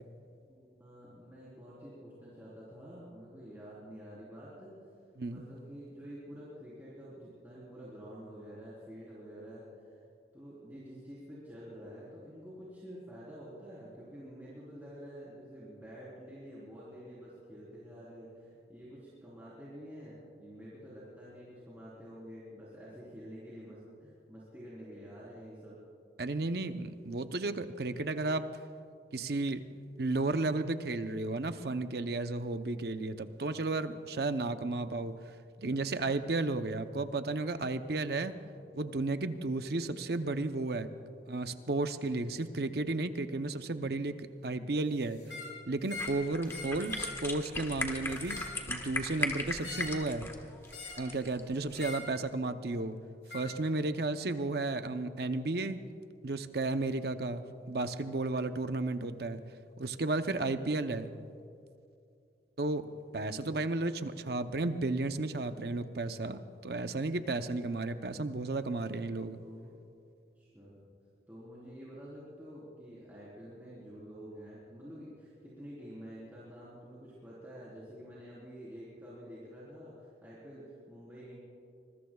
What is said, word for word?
अ, मैं एक और चीज़ पूछना चाहता था, मेरे को याद नहीं आ रही बात। हुँ। मतलब कि जो ये पूरा क्रिकेट का जितना भी पूरा ग्राउंड वगैरह है, फील्ड वगैरह है, तो ये जिस चीज़ पे चल रहा है, तो इनको कुछ फ़ायदा होता है? क्योंकि मेरे को तो लग रहा है जैसे बैट ले लिए, बॉल ले लिए, बस खेलते जा रहे हैं। ये कुछ कमाते भी हैं? ये मेरे को तो लगता नहीं है कुछ कमाते होंगे, बस ऐसे खेलने के लिए, मस्त मस्ती करने के लिए आ रहे हैं ये सब। अरे नहीं नहीं, वो तो जो क्रिकेट अगर आप किसी लोअर लेवल पे खेल रहे हो ना, फन के लिए, एज अ हॉबी के लिए, तब तो चलो यार शायद ना कमा पाओ। लेकिन जैसे आईपीएल हो गया, आपको पता नहीं होगा, आईपीएल है वो दुनिया की दूसरी सबसे बड़ी वो है स्पोर्ट्स की लीग। सिर्फ क्रिकेट ही नहीं, क्रिकेट में सबसे बड़ी लीग आईपीएल ही है, लेकिन ओवरऑल स्पोर्ट्स के मामले में भी दूसरे नंबर पे सबसे वो है, अ, क्या कहते हैं, जो सबसे ज़्यादा पैसा कमाती हो। फर्स्ट में मेरे ख्याल से वो है एन बी ए, जो स्काई अमेरिका का बास्केटबॉल वाला टूर्नामेंट होता है, और उसके बाद फिर आईपीएल है। तो पैसा तो भाई मतलब छ- छाप रहे हैं, बिलियंस में छाप रहे हैं लोग पैसा। तो ऐसा नहीं कि पैसा नहीं कमा रहे हैं, पैसा बहुत ज़्यादा कमा रहे हैं लोग। ओह! अच्छा, तो मुझे ये बता सकते हो कि आईपीएल में जो लोग हैं, मतलब कि कितनी टीम है, इनका नाम तुम्हें कुछ पता है? जैसे कि मैंने अभी एक का भी देख रहा था आईपीएल, मुंबई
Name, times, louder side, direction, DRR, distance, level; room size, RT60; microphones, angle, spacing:
voice 1, 0.3-4.7 5.2-10.0 10.3-25.8 38.2-38.4 60.7-61.0 62.8-63.0 69.4-69.7 70.4-70.8 71.3-79.9 80.2-81.4, equal, 10° right, -10 dB, 3.9 m, -49 dB
voice 2, 26.2-28.5 29.1-29.6 30.0-35.1 35.6-38.3 38.7-40.9 41.3-44.2 44.4-45.2 45.7-50.3 51.0-53.0 53.3-55.8 56.2-59.4 59.8-61.1 62.6-62.9 63.1-69.4, right 2 dB, 60° right, 9 dB, 0.7 m, -33 dB
sound 1, 45.2-45.5 45.9-46.2 46.5-47.2 48.1-48.6 49.6-50.0 50.7-51.1 51.7-52.1 53.3-53.5, left 3 dB, 80° left, 4.8 m, -42 dB
sound 2, 46.0-52.0, left 2 dB, 15° left, 1.4 m, -38 dB
25.5 x 21.5 x 2.4 m, 2.5 s
head